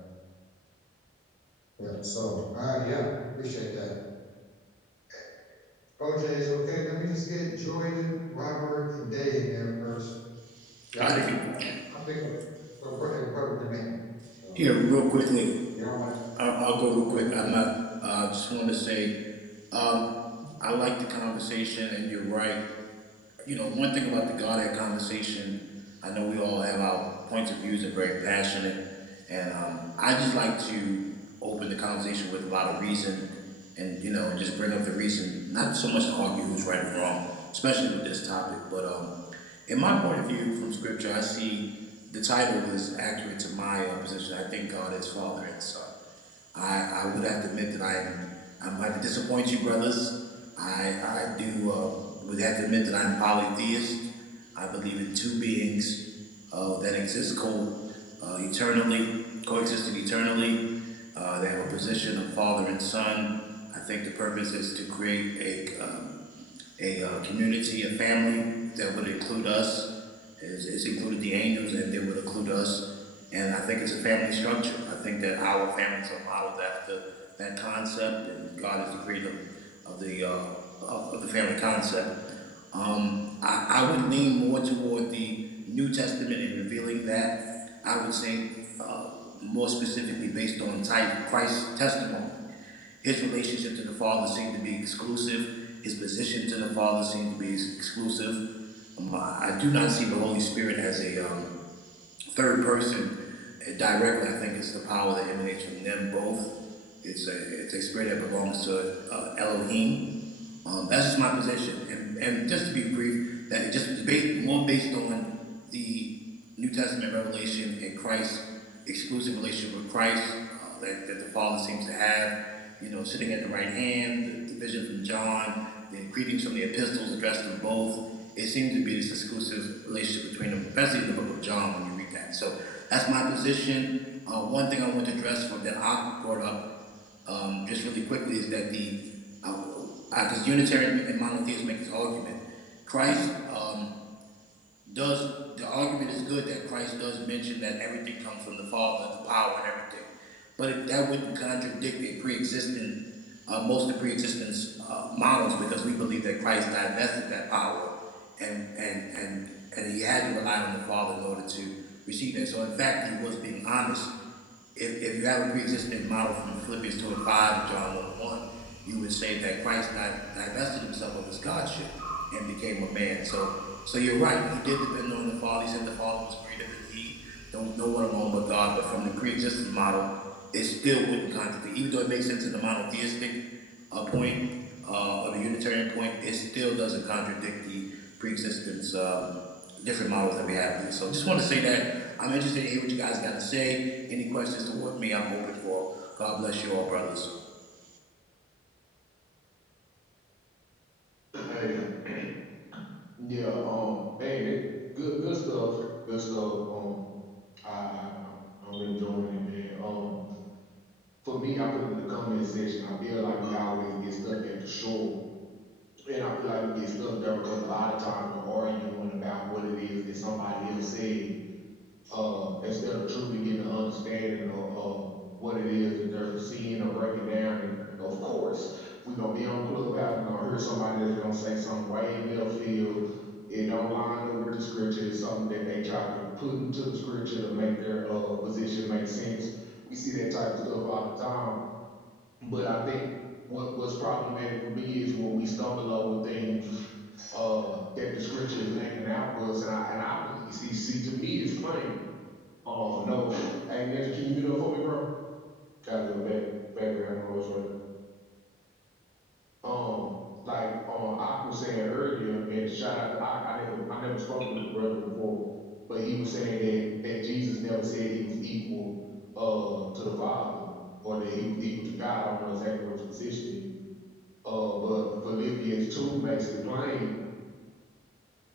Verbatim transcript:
Yeah. So, uh, yeah, appreciate that. O J is okay. Let me just get Jordan, Robert, and Day in there first. Yeah, I think, I think we'll put a public demand. So, yeah, real quickly. Yeah, I'll, I'll go real quick. I'm not. I uh, just want to say, um, I like the conversation, and you're right. You know, one thing about the Godhead conversation, I know we all have our points of views and very passionate, and um, I just like to open the conversation with a lot of reason, and you know, just bring up the reason, not so much to argue who's right or wrong, especially with this topic, but um, in my point of view from Scripture, I see the title is accurate to my uh, position. I think God is Father and Son. I, I would have to admit that I am, I'm going to have to disappoint you, brothers. I, I do uh, would have to admit that I'm polytheist. I believe in two beings uh, that exist co uh, eternally, coexisting eternally. Uh, they have a position of Father and Son. I think the purpose is to create a um, a uh, community, a family that would include us. It's, it's included the angels, and they would include us. And I think it's a family structure. I think that our families are modeled after that concept, and God is the creator of the uh, of the family concept. Um, I, I would lean more toward the New Testament in revealing that. I would say uh, more specifically based on type Christ's testimony. His relationship to the Father seemed to be exclusive. His position to the Father seemed to be exclusive. Um, I do not see the Holy Spirit as a um, third person directly. I think it's the power that emanates from them both. It's a it's a spirit that belongs to uh, Elohim. Um, that's just my position. And, and just to be brief, that it just is based, more based on the New Testament revelation and Christ's exclusive relationship with Christ uh, that, that the Father seems to have. You know, sitting at the right hand, the, the vision from John, the greetings from the epistles addressed to both. It seems to be this exclusive relationship between them, especially in the book of John when you read that. So that's my position. Uh, one thing I want to address for that I brought up um, just really quickly is that the because uh, Unitarian and monotheists make this argument. Christ um, does, the argument is good that Christ does mention that everything comes from the Father, the power and everything. But if that wouldn't contradict a pre-existing, uh, most of the pre-existence uh, models, because we believe that Christ divested that power and, and, and, and he had to rely on the Father in order to receive that. So in fact, he was being honest. If, if you have a pre-existing model from Philippians two and five and John one and one, you would say that Christ divested himself of his Godship and became a man. So so you're right, he did depend on the Father. He said the Father was greater than he. Don't know one alone but God, but from the pre-existing model, it still wouldn't contradict. Even though it makes sense in the monotheistic uh, point, uh, or the Unitarian point, it still doesn't contradict the pre-existence uh, different models that we have here. So I just want to say that I'm interested to hear what you guys got to say. Any questions toward me, I'm open for. God bless you all, brothers. Hey, yeah, um, hey, good, good stuff, good stuff. Um, I, I, I'm enjoying it, man. Um, for me, I put it in the comment section. I feel like we always get stuck at the shore, and I feel like we get stuck there because a lot of times we're arguing about what it is that somebody else said, uh, instead of truly getting an understanding of uh, what it is that they're seeing or breaking down. And of course, we're gonna be on Clubhouse, we're gonna hear somebody that's gonna say something way left field. It don't line up with the scripture. It's something that they try to put into the scripture to make their uh, position make sense. We see that type of stuff all the time. But I think what, what's problematic for me is when we stumble over things uh, that the scripture is laying out for us, and I, and I see, see, to me, it's plain. Oh, no. Hey, Nestor, can you mute up for me, bro? Got a little back, background noise right there. Um, like um, I was saying earlier, and shout out, I, I never, I never spoken with the brother before, but he was saying that, that Jesus never said he was equal uh, to the Father, or that he was equal to God. I don't know exactly what his position is. Uh, but Philippians two makes it plain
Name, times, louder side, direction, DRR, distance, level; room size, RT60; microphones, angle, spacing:
voice 1, 1.8-3.9 5.1-5.2 6.0-10.1 10.9-11.6 11.9-12.3 12.8-13.9 14.4-14.6 15.7-16.1 17.1-17.5, equal, 65° left, -7 dB, 1.5 m, -32 dB
voice 2, 10.6-11.8 14.6-15.6 16.4-17.7 18.0-19.4 19.7-20.0 20.4-22.6 23.4-25.5 26.0-27.0 27.3-28.7 29.0-31.0 31.4-33.2 33.8-41.6 42.1-45.9 46.5-48.2 48.6-50.1 50.6-54.0 54.5-56.0 56.5-59.1 59.5-63.3 63.7-66.1 66.4-66.5 66.8-69.9 70.4-72.8 73.3-77.0 77.4-80.6 80.8-85.3 85.7-87.3 87.8-88.5 88.8-98.4 98.7-101.5 102.3-106.5 107.0-115.2 115.7-116.1 116.6-128.0 128.4-133.9 134.3-136.5 137.3-138.9 139.4-143.9 144.9-152.9 153.5-157.9 158.4-159.4 159.7-161.7 162.1-164.1 164.8-171.9 172.3-173.5 173.9-180.1 180.5-183.3 183.9-184.4 184.8-189.3 189.8-197.3, right 2 dB, 45° right, 1 dB, 0.3 m, -29 dB
sound 1, 165.7-180.0, right 2 dB, 85° right, 0.6 m, -43 dB
voice 3, 201.3-202.3 203.2-204.7 204.9-207.0 207.6-210.2 211.2-215.1 216.0-221.3 222.0-233.2 233.5-241.5 242.4-243.1 243.5-246.9 247.1-252.0 252.6-255.0 255.8-256.5 256.7-257.7 259.6-260.1 260.4-265.4 265.9-268.9 269.3-270.7 271.0-273.7 274.4-277.1, equal, 15° right, -8 dB, 1.0 m, -32 dB
4.9 x 2.4 x 2.3 m, 1.5 s
head